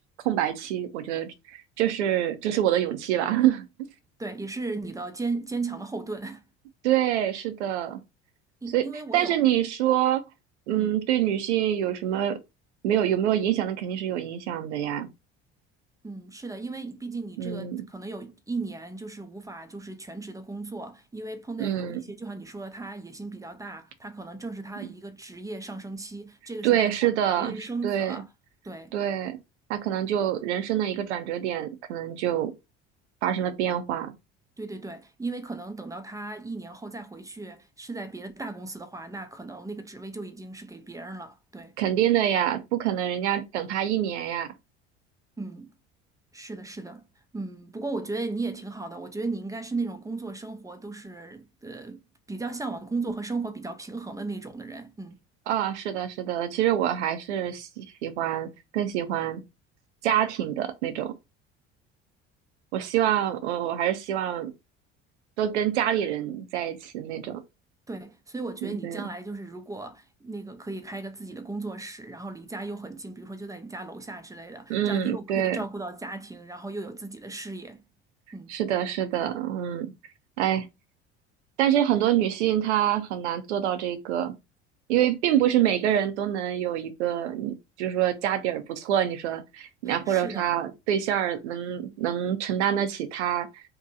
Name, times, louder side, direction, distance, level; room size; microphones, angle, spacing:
voice 1, 0.2-3.7 6.8-8.0 8.7-8.9 9.1-10.2 10.7-12.4 12.8-15.1 17.4-17.8 21.6-22.0 24.8-24.9 26.6-27.5 27.8-28.2 28.9-29.4 29.7-32.5 33.2-34.1 41.8-44.5 55.5-59.4 60.0-61.1 62.7-64.5 65.4-67.4 68.6-69.0 74.7-75.6 78.5-79.9 80.4-80.7 81.6-84.3 84.9-93.6, right 11 dB, 85° right, 0.6 m, -26 dB
voice 2, 4.2-6.4 8.6-9.4 10.7-10.9 16.0-28.3 28.6-28.9 34.6-41.7 45.4-45.7 46.3-47.1 47.3-52.0 52.3-55.2 67.9-77.8 78.3-78.5 89.9-90.5, right 3 dB, 10° right, 0.5 m, -36 dB
2.7 x 2.2 x 3.8 m
hypercardioid pair, 65°, 33 cm